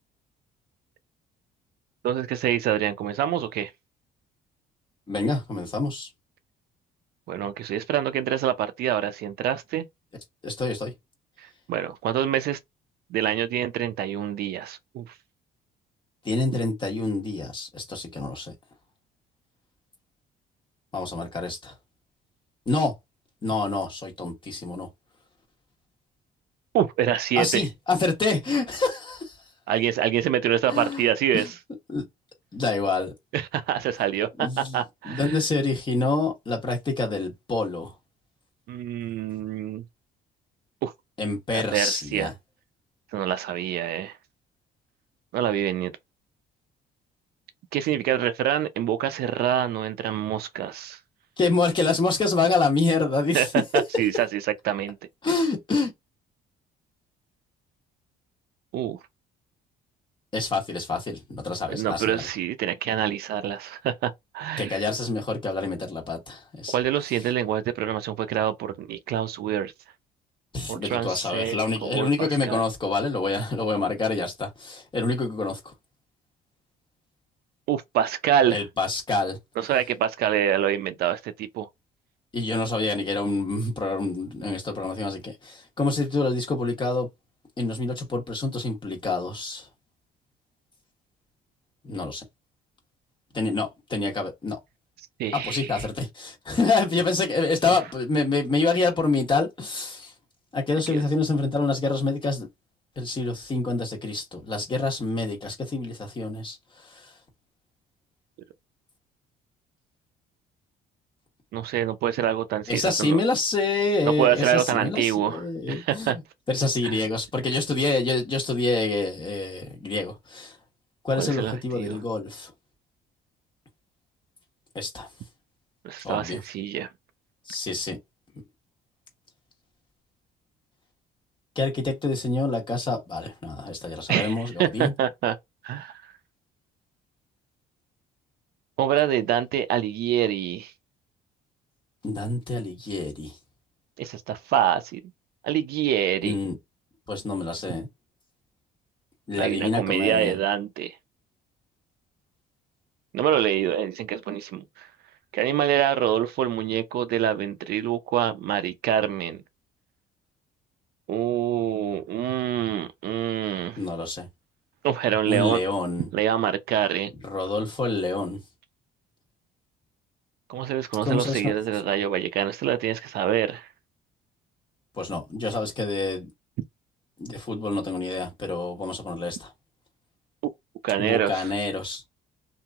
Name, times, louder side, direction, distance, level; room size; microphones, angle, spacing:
voice 1, 2.0-3.7 7.3-9.9 11.7-12.6 13.1-15.0 26.7-27.7 29.7-31.5 33.3-35.4 38.7-39.8 40.8-40.9 41.5-42.3 43.1-44.1 45.3-45.9 47.7-51.0 53.3-55.0 58.7-59.0 61.7-64.8 66.7-69.7 70.7-72.6 77.7-78.6 79.6-81.7 95.2-95.9 100.9-101.0 111.5-113.2 114.2-116.2 116.8-116.9 121.2-122.0 125.8-126.9 134.1-135.4 135.6-135.9 138.8-140.7 144.0-145.0 145.4-146.3 149.4-151.0 153.1-154.9 155.3-159.4 161.1-163.8 164.8-165.6 166.1-167.1 170.5-173.7 180.8-181.5, right 11 dB, 70° right, 0.5 m, -26 dB
voice 2, 5.1-6.1 10.4-10.9 16.2-18.5 20.9-21.7 22.7-22.9 23.4-24.9 27.3-29.4 30.7-31.1 31.3-31.5 31.9-32.0 32.5-33.1 34.4-37.9 41.2-42.3 51.4-53.5 55.2-55.9 60.3-62.3 64.6-66.7 70.5-75.7 78.5-79.4 82.3-87.1 87.6-89.7 91.8-92.2 93.3-94.6 95.3-100.1 100.5-102.5 103.0-106.6 106.8-107.1 112.7-116.2 116.5-120.6 121.0-122.5 124.7-125.1 126.0-126.4 127.5-128.0 131.5-134.9 142.0-143.4 146.2-146.5 147.1-147.9 149.3-150.4 163.8-164.3 165.3-166.1 167.2-168.4 171.0-171.4 175.0-176.3 177.2-179.5 181.0-182.0, left 3 dB, 30° left, 1.2 m, -27 dB
2.9 x 2.7 x 2.3 m
cardioid pair, 110°, 17 cm